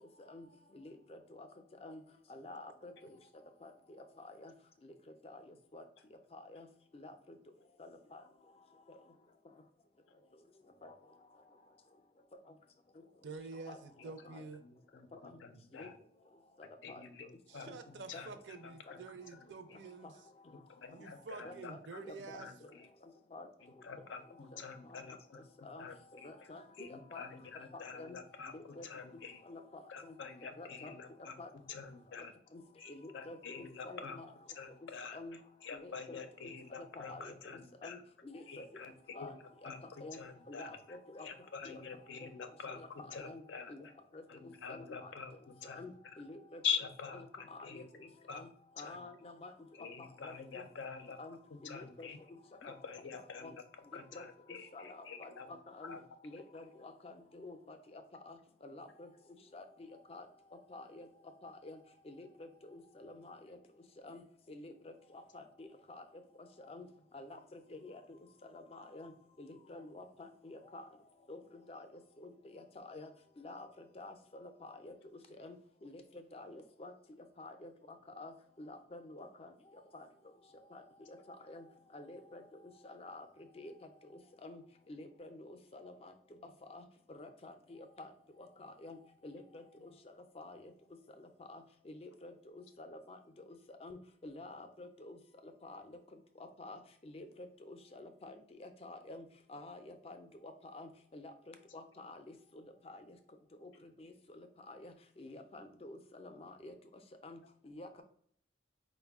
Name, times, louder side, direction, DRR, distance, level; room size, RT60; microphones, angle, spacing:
voice 1, 0.7-1.5 1.8-2.0 2.3-2.9 3.6-3.7 4.2-4.5 5.2-5.4 5.7-5.8 6.3-6.6 6.9-7.1 7.8-8.2 10.8-10.9 13.7-13.8 14.3-14.4 15.2-15.4 15.8-15.9 16.9-17.0 17.7-17.8 18.1-18.2 21.4-21.8 22.0-22.4 23.3-23.5 25.6-25.8 26.2-26.6 27.1-27.2 27.7-28.2 28.5-28.9 29.5-29.8 30.6-30.9 31.4-31.5 32.5-32.6 32.9-34.3 35.1-35.4 35.7-36.5 37.0-37.3 37.8-38.0 38.2-38.6 39.1-39.3 39.6-39.7 40.0-40.2 40.5-40.7 41.1-41.3 41.7-41.8 42.7-43.4 43.7-43.9 44.1-44.2 44.7-45.1 45.7-45.9 46.2-46.6 47.1-47.8 48.3-48.5 48.8-49.5 51.2-51.4 51.6-52.1 53.4-53.5 53.9-54.2 54.7-55.3 55.7-56.0 56.2-58.4 58.6-59.1 59.5-59.6 60.1-60.2 60.7-61.1 61.4-61.8 62.1-62.3 62.7-63.6 64.0-64.2 64.5-64.9 65.3-66.0 66.7-66.9 67.1-67.4 67.7-68.0 68.5-69.1 69.4-70.8 71.3-71.4 71.7-71.9 72.2-73.1 73.4-73.7 74.0-74.9 75.4-75.6 75.8-76.0 76.3-76.9 77.4-77.7 78.2-78.3 78.6-79.5 79.9-80.0 80.7-80.8 81.5-81.6 81.9-82.4 82.8-83.3 83.6-83.7 84.4-84.6 84.9-86.1 86.7-86.8 87.2-87.5 88.0-88.1 88.6-89.0 89.2-89.9 90.4-90.6 91.5-91.6 91.9-92.3 92.8-93.2 93.8-94.0 94.2-95.2 95.6-95.8 96.6-97.3 97.7-98.3 98.6-99.2 99.5-102.2 102.9-103.0 103.6-103.7 104.0-104.9 105.2-106.7 107.2-107.4 107.7-107.9, left 2 dB, 30° left, 7 dB, 0.4 m, -49 dB
voice 2, 13.2-14.6 17.5-20.1 20.9-22.5, right 4 dB, 70° right, 9 dB, 0.4 m, -48 dB
voice 3, 14.6-15.1 15.4-15.9 16.8-17.3 17.5-19.0 19.7-19.8 20.5-22.0 22.4-22.9 23.8-25.5 25.8-26.0 26.2-26.5 26.8-29.4 29.9-31.3 31.7-32.3 32.8-34.2 34.6-35.2 35.6-38.0 38.5-39.8 40.1-40.8 41.2-43.7 44.3-45.8 46.6-48.4 48.8-49.0 49.7-51.2 51.6-52.2 52.6-53.5 53.9-55.5 55.8-56.0, left 6 dB, 85° left, 8 dB, 0.5 m, -45 dB
4.6 x 2.1 x 3.4 m, 0.62 s
head